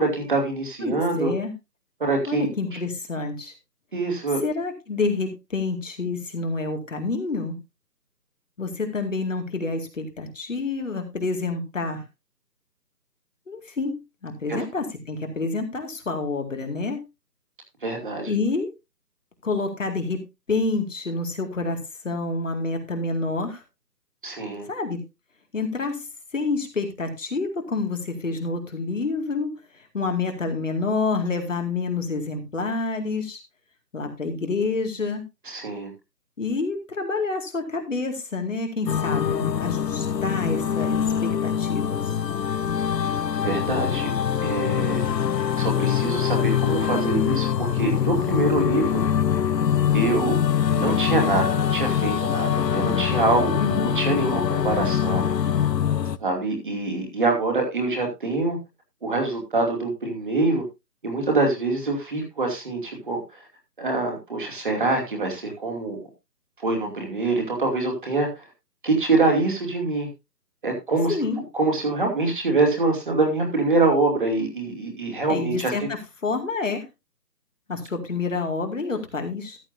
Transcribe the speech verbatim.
Para quem estava Pois iniciando, é, para olha que quem interessante. isso. Será que de repente esse não é o caminho? Você também não criar expectativa, apresentar, enfim, É apresentar, você tem que apresentar a sua obra, né, verdade. e colocar de repente no seu coração uma meta menor, Sim, sabe, entrar sem expectativa, como você fez no outro livro, uma meta menor, levar menos exemplares lá para a igreja. sim. E trabalhar a sua cabeça, né, quem sabe ajustar essas expectativas. Verdade. Eh, só preciso saber como fazer isso, porque no primeiro livro eu não tinha nada, não tinha feito nada, eu não tinha algo, não tinha nenhuma preparação, sabe. E e agora eu já tenho o resultado do primeiro e muitas das vezes eu fico assim, tipo: "Ah, poxa, será que vai ser como foi no primeiro?". Então talvez eu tenha que tirar isso de mim. É como se Sim, como se eu realmente estivesse lançando a minha primeira obra e e e e é, e de realmente certa aquele forma é a sua primeira obra em outro país.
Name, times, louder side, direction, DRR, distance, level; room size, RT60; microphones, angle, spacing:
voice 1, 0.0-1.3 2.0-2.8 3.9-4.4 14.5-14.6 17.8-18.3 24.2-24.7 35.5-35.9 43.4-44.1 44.4-45.0 45.6-49.0 49.9-50.4 50.7-55.4 56.2-58.6 59.0-60.6 61.0-63.5 63.8-66.0 66.6-68.4 68.8-70.1 70.6-71.1 71.5-75.7, right 3 dB, 30° right, 1 dB, 2.7 m, -25 dB
voice 2, 0.8-1.5 2.3-3.5 4.4-7.6 8.6-12.0 13.5-17.0 18.3-18.7 19.4-20.2 20.5-23.6 24.7-25.0 25.5-33.4 33.9-35.2 36.4-42.0 53.6-53.9 71.1-71.4 75.3-76.9 77.7-79.6, left 3 dB, 50° left, 5 dB, 2.3 m, -28 dB
sound 1, 38.9-56.2, left 8 dB, 90° left, 0.8 m, -24 dB
13.5 x 9.4 x 2.7 m, 0.23 s
figure-of-eight pair, 175°, 49 cm